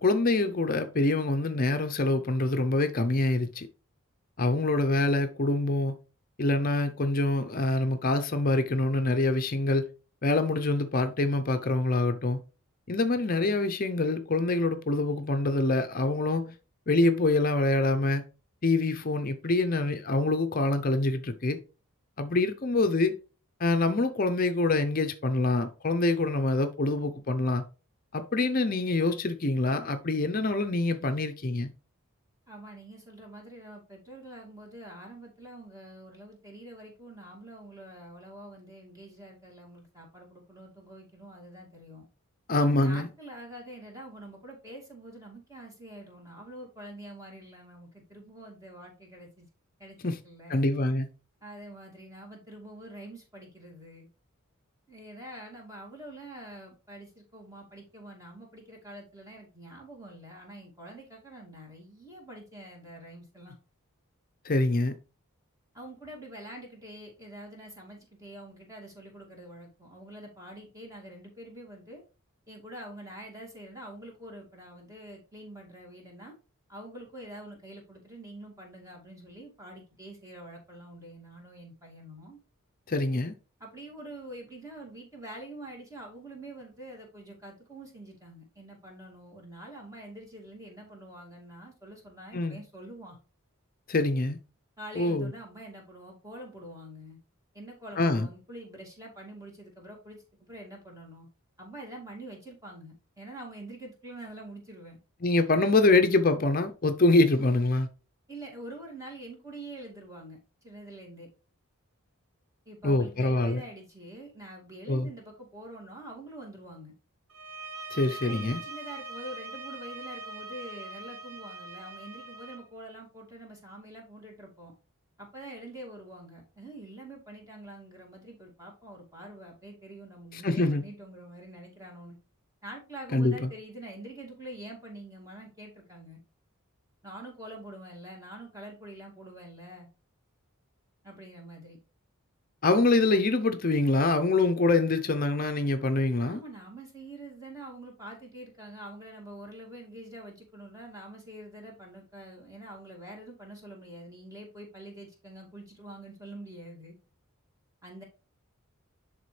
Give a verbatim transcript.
குழந்தைங்க கூட பெரியவங்க வந்து நேரம் செலவு பண்றது ரொம்பவே கம்மியாயிருச்சு. அவங்களோட வேலை, குடும்பம் இல்லன்னா கொஞ்சம் அ நம்ம காசு சம்பாரிக்கணும்னு நெறைய விஷயங்கள், வேலை முடிஞ்சு வந்து பார்ட் டைமா பார்க்குறவங்களாகட்டும், இந்த மாரி நெறைய விஷயங்கள் குழந்தைகளோட பொழுதுபோக்கு பண்றதில்ல. அவங்களும் வெளிய போயெல்லாம் விளையாடாம, டிவி, ஃபோன் இப்படியே நெறை அவங்களுக்கும் காலம் கழிஞ்சுகிட்டு இருக்கு. அப்படி இருக்கும்போது, அ நம்மளும் குழந்தைக கூட என்கேஜ் பண்ணலாம். குழந்தைக கூட நம்ம ஏதாவது பொழுதுபோக்கு பண்ணலாம். அப்படின்னு நீங்க யோசிச்சிருக்கீங்களா? அப்படி என்னென்னலாம் நீங்க பண்ணியிருக்கீங்க? ஆமா. நீங்க சொல்ற மாதிரி நான் பெற்றோர்கள் ஆகும்போது, ஆரம்பத்தில அவங்க ஓரளவு தெரியிற வரைக்கும் நாமளும் அவங்கள அவ்வளவா வந்து என்கேஜ்டா இருக்கறதில்ல. அவங்களுக்கு சாப்பாடு குடுக்கணும், தூங்க வைக்கணும் அதுதான் தெரியும். ஆமாங்க. நாட்கள் ஆக ஆக என்னன்னா, அவங்க நம்ம கூட பேசும்போது நமக்கே ஆசையாயிடும். நாமளும் ஒரு குழந்தையா மாறிடலாம். நமக்கு திரும்பவும் அந்த வாழ்க்கை கிடைச்சிச்சு கிடைச்சிருக்குல்ல. கண்டிப்பாங்க. அதே மாதிரி நாம திரும்பவும் ரைம்ஸ் படிக்கிறது. ஏன்னா நம்ம அவ்வளோலாம் படிச்சிருக்கோமா, படிக்கமா நாம படிக்கிற காலத்துலலாம் எனக்கு ஞாபகம் இல்ல. ஆனா என் குழந்தைக்காக நான் நெறைய படிச்சேன் இந்த ரைம்ஸ் எல்லாம். சரிங்க. அவங்க கூட அப்படி விளையாண்டுக்கிட்டே, ஏதாவது நான் சமைச்சுக்கிட்டே, அவங்க கிட்ட அத சொல்லிக் குடுக்குறது வழக்கம். அவங்களும் அத பாடிட்டே நாங்க ரெண்டு பேருமே வந்து, என் கூட அவங்க நான் ஏதாவது செய்றேன்னா, அவங்களுக்கும் ஒரு இப்ப நான் வந்து கிளீன் பண்றேன் வீடுன்னா, அவங்களுக்கும் ஏதாவது ஒண்ணு கையில குடுத்துட்டு, நீங்களும் பண்ணுங்க அப்படின்னு சொல்லி பாடிக்கிட்டே செய்ற வழக்கம்லாம் உண்டு. நானும் என் பையனும். சரிங்க. அப்படியே ஒரு எப்படின்னா, ஒரு வீட்டு வேலையும் ஆயிடுச்சு. அவங்களுமே வந்து அத கொஞ்சம் கத்துக்கவும் செஞ்சுட்டாங்க. என்ன பண்ணணும்? ஒரு நாள் அம்மா எந்திரிச்சதுலேருந்து என்ன பண்ணுவாங்கன்னா, சொல்ல சொன்னா என் ம். பையன் சொல்லுவான். சரிங்க. ஓ! காலையில எழுந்தோனே அம்மா என்ன பண்ணுவாங்க, கோலம் போடுவாங்க. என்ன கோலம் ஆ. போடுவாங்க? குளி பிரஷ்லாம் பண்ணி முடிச்சதுக்கப்புறம், குளிச்சதுக்கப்புறம் என்ன பண்ணணும்? அம்மா இதெல்லாம் பண்ணி வச்சிருப்பாங்க. ஏன்னா, அவங்க எந்திரிக்கிறதுக்குள்ள நான் அதெல்லாம் முடிச்சுருவேன். நீங்க பண்ணும்போது வேடிக்கை பார்ப்பானா? ஓ! தூங்கிட்டு இருப்பானுங்களா? இல்ல ஒரு ஒரு நாள் என் கூடயே எழுந்துருவாங்க. சின்னதுலேருந்தே. இப்ப ஓ! அவங்களுக்கு ஏழு பரவால்ல. வயது ஆயிடுச்சு. நான் இப்படி ஓ! எழுந்து இந்த பக்கம் போறோம்னா, அவங்களும் வந்துருவாங்க. சரி, ஏன்னா சரிங்க. இன்னும் சின்னதா இருக்கும்போது, ஒரு ரெண்டு, மூணு வயதுல இருக்கும்போது நல்லா தூங்குவாங்கல்ல. அவங்க எந்திரிக்கும்போது நம்ம கோலம்லாம் போட்டு நம்ம சாமிலாம் கும்பிட்டுட்டுருப்போம். அப்பதான் எழுந்தே வருவாங்க. "அ எல்லாமே பண்ணிட்டாங்களாங்கிற மாதிரி இப்படி பார்ப்பான் ஒரு பார்வை. அப்பயே தெரியும் நம்ம முன்னாடியே பண்ணிட்டோங்கிற மாரி நெனைக்கிறானோன்னு. நாட்கள் ஆகும்போது கண்டிப்பா. தான் தெரியுது. நான் எந்திரிக்கிறதுக்குள்ள ஏன் பண்ணீங்கம்மாலாம் கேட்டுருக்காங்க. நானும் கோலம் போடுவேன்ல, நானும் கலர் பொடிலாம் போடுவேன்ல, அப்படிங்கிற மாதிரி. அவங்கள இதுல ஈடுபடுத்துவீங்களா? அவங்களும் உங்க கூட எந்திரிச்சு வந்தாங்கன்னா, நீங்க பண்ணுவீங்களா? ஆமா. நாம செய்றது தானே அவங்களும் பார்த்துட்டே இருக்காங்க. அவங்கள நம்ம ஓரளவு என்கேஜ்டா வச்சுக்கணும்னா, நாம செய்றது தானே பண்ண க ஏன்னா அவங்கள வேற எதுவும் பண்ண சொல்ல முடியாது. நீங்களே போய் பல்லு தேய்ச்சுக்கங்க, குளிச்சுட்டு வாங்கன்னு சொல்ல முடியாது. அந்த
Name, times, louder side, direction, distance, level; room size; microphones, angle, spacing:
voice 1, 0.0-3.7 4.4-5.9 6.4-9.9 10.2-12.4 12.9-16.5 16.9-18.2 18.6-21.6 22.2-23.2 23.6-27.6 28.1-31.7 42.5-43.1 50.0-50.2 50.5-51.1 64.5-64.9 82.9-83.3 92.3-92.6 93.9-94.4 95.0-95.3 98.0-98.3 105.2-107.9 112.8-113.6 114.9-115.1 117.9-118.6 130.3-130.8 133.1-133.5 142.6-146.4, left 2 dB, 40° left, 0.6 m, -25 dB
voice 2, 32.5-42.0 42.8-49.5 49.8-50.7 51.4-54.1 54.9-63.5 65.7-72.0 72.5-76.3 76.7-82.4 83.6-93.2 94.8-97.2 97.5-101.3 101.6-105.0 108.3-111.3 112.7-116.9 118.2-124.7 125.2-132.2 132.6-136.2 137.0-139.9 141.0-141.8 146.3-157.0 157.8-158.0, right 1 dB, 15° right, 2.3 m, -46 dB
sound 1, 117.3-122.7, right 2 dB, 75° right, 1.1 m, -42 dB
11.0 x 3.7 x 3.2 m
head